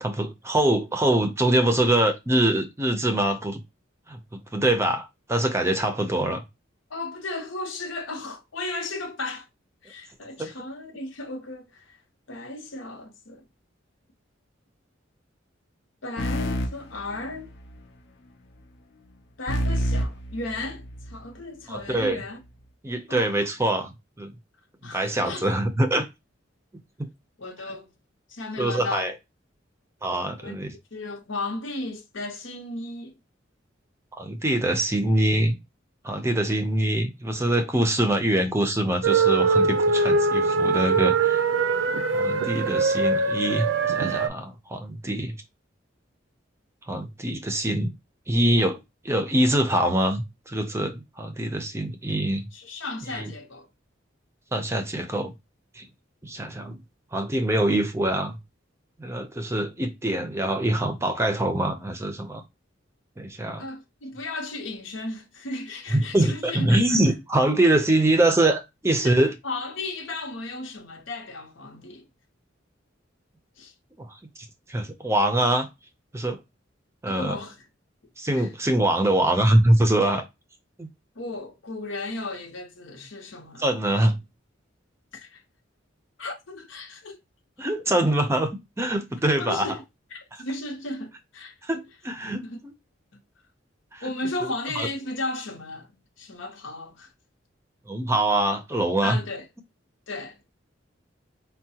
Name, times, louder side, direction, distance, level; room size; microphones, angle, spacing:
voice 1, 0.0-3.6 4.1-6.4 10.4-10.5 21.7-22.2 22.8-23.9 24.2-24.3 24.9-26.1 27.0-27.1 28.6-29.1 30.0-30.7 34.1-35.5 36.0-41.4 42.1-45.4 46.9-47.9 48.3-48.8 49.0-52.5 53.1-53.3 54.5-55.3 55.8-55.9 56.2-56.8 57.1-58.4 59.0-62.4 63.2-63.6 65.9-69.3 74.0-74.1 74.7-75.7 76.1-76.4 77.0-77.3 78.2-80.2 80.8-80.9 83.6-84.2 87.6-88.5 88.8-89.8 91.6-92.7 93.9-94.0 94.8-94.9 97.9-99.2, right 1 dB, 15° right, 0.5 m, -24 dB
voice 2, 6.9-9.5 9.8-12.0 12.3-13.5 16.0-17.5 19.4-22.4 23.1-23.4 24.8-25.5 27.4-27.9 28.3-29.1 30.4-30.6 30.9-33.1 40.0-40.2 52.5-53.7 63.6-67.2 69.0-69.2 69.4-72.0 73.6-73.7 77.1-77.6 78.3-78.5 81.1-83.6 85.1-85.4 86.2-87.2 89.4-89.8 90.1-91.5 92.3-92.6 93.1-93.2 94.0-97.1 99.0-99.4 100.1-100.4, left 2 dB, 90° left, 0.9 m, -35 dB
sound 1, 16.2-17.8 19.5-21.2, equal, 60° left, 0.6 m, -28 dB
sound 2, 39.0-44.3, right 4 dB, 75° right, 0.4 m, -22 dB
4.6 x 2.2 x 2.8 m
head